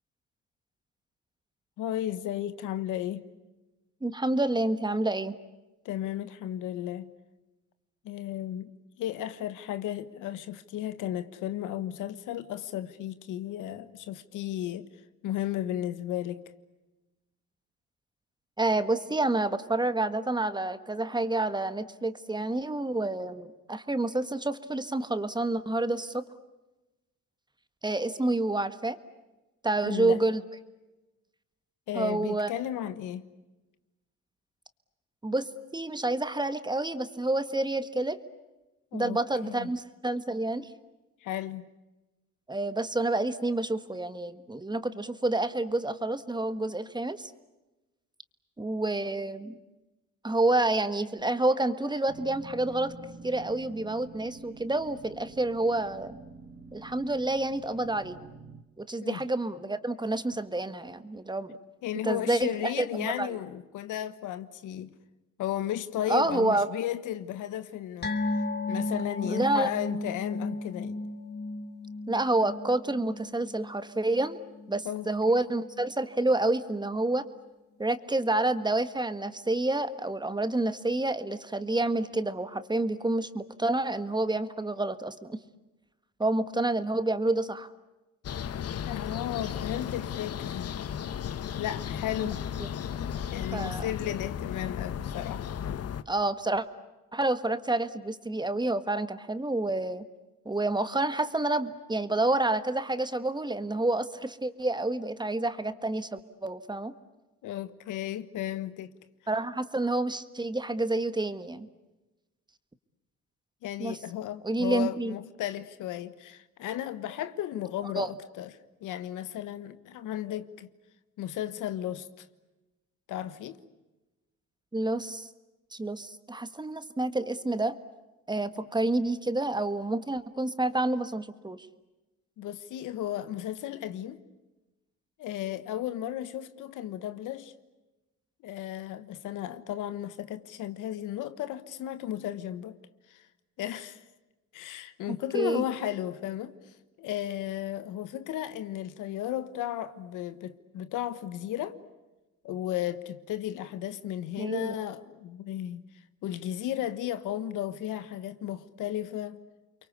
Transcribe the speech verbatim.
هاي، ازيك عاملة ايه؟ الحمد لله، انتي عاملة ايه؟ تمام الحمد لله. أم، ايه اخر حاجة شفتيها؟ كانت فيلم او مسلسل اثر فيكي؟ أه، شفتيه مهم بالنسبة لك؟ آه بصي، انا بتفرج عادة على كذا حاجة على نتفليكس يعني، واخر مسلسل شفته لسه مخلصاه النهاردة الصبح. آه اسمه يو، عارفاه؟ بتاع جو لا. جولد. أه، هو بيتكلم عن ايه؟ بصي، مش عايزة احرقلك قوي، بس هو سيريال كيلر. ده البطل بتاع اوكي. المسلسل يعني. حلو. آه بس انا بقالي سنين بشوفه، يعني اللي انا كنت بشوفه ده اخر جزء خلاص، اللي هو الجزء الخامس. هو يعني في الآخر هو كان طول الوقت بيعمل حاجات غلط كتيرة قوي وبيموت ناس وكده، وفي الآخر هو الحمد لله يعني اتقبض عليه. which is دي حاجة م- بجد ما كناش مصدقينها، يعني لو يعني انت هو ازاي في الآخر شرير اتقبض يعني عليه. وكده، فانتي هو مش طيب اه او مش هو بيقتل بهدف انه مثلا لا يحقق انتقام او كده يعني؟ لا هو قاتل متسلسل حرفيا. بس هو اوكي. المسلسل حلو قوي في ان هو ركز على الدوافع النفسية او الامراض النفسية اللي تخليه يعمل كده. هو حرفيا بيكون مش مقتنع ان هو بيعمل حاجة غلط اصلا. هو مقتنع ان اللي هو بيعمله ده صح. اه، فهمت الفكرة. لا، حلو. ف يعني مثير للاهتمام أوي بصراحة. اه بصراحة لو اتفرجتي عليه هتتبسطي بيه قوي. هو فعلا كان حلو و... ومؤخرا حاسة ان انا ب- يعني بدور على كذا حاجة شبهه، لان هو اثر فيا قوي. بقيت عايزة حاجات تانية شبهه، فاهمة؟ اوكي، فهمتك. صراحة حاسة ان هو مش هيجي حاجة زيه تاني يعني. يعني بس هو قولي لي هو انتي. مختلف شوية. أنا بحب المغامرة اه أكتر، يعني مثلا عندك مسلسل لوست، تعرفيه؟ لوس لوس حاسة ان انا سمعت الاسم ده. آه، فكريني بيه كده، او ممكن اكون سمعت عنه بس ما شفتوش. بصي، هو مسلسل قديم. آه، أول مرة شفته كان مدبلج. آه، بس أنا طبعا ما سكتش عند هذه النقطة، رحت سمعته مترجم برضه. من كتر ما هو اوكي. حلو، فاهمة؟ آه هو فكرة ان الطيارة بتاع ب- بت- بتقع في جزيرة، وبتبتدي الأحداث من هنا. اوكي. و- والجزيرة دي غامضة وفيها حاجات مختلفة.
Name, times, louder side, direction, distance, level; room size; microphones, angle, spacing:
voice 1, 1.8-3.3 5.8-7.1 8.0-14.9 15.2-16.4 29.8-30.2 31.9-33.3 38.9-39.7 41.2-41.7 59.0-59.2 61.8-64.9 65.4-68.2 68.7-71.0 74.8-75.1 88.8-90.8 91.6-92.4 93.3-95.4 107.4-108.9 113.6-118.5 118.8-120.7 121.2-122.3 123.1-123.6 128.6-128.7 132.4-134.2 135.2-137.5 138.4-142.8 143.1-143.3 143.6-144.0 144.5-151.8 152.4-155.9 156.2-159.4, left 12 dB, 90° left, 1.4 m, -34 dB
voice 2, 4.0-5.3 18.6-26.2 27.8-29.0 29.6-30.4 31.9-32.5 35.2-35.5 35.7-38.2 38.9-40.7 42.5-47.3 48.6-49.6 50.2-52.9 53.2-56.2 56.7-58.1 58.8-61.5 62.0-63.4 66.1-66.7 69.3-69.7 72.1-74.4 74.7-77.2 77.8-85.4 86.2-87.7 93.5-93.9 96.1-96.6 97.1-100.1 100.4-106.9 109.3-111.7 113.8-114.0 114.4-115.1 117.9-118.1 124.7-125.3 125.7-127.7 128.3-131.7 145.1-145.6 154.4-154.7, right 2 dB, 15° right, 1.6 m, -28 dB
sound 1, 52.1-58.6, right 3 dB, 35° right, 2.0 m, -47 dB
sound 2, 68.0-74.8 75.1-75.3 75.7-75.8, left 2 dB, 35° left, 2.7 m, -34 dB
sound 3, 88.2-96.0, left 8 dB, 55° left, 1.1 m, -35 dB
30.0 x 23.5 x 8.4 m
cardioid pair, 90°, 30 cm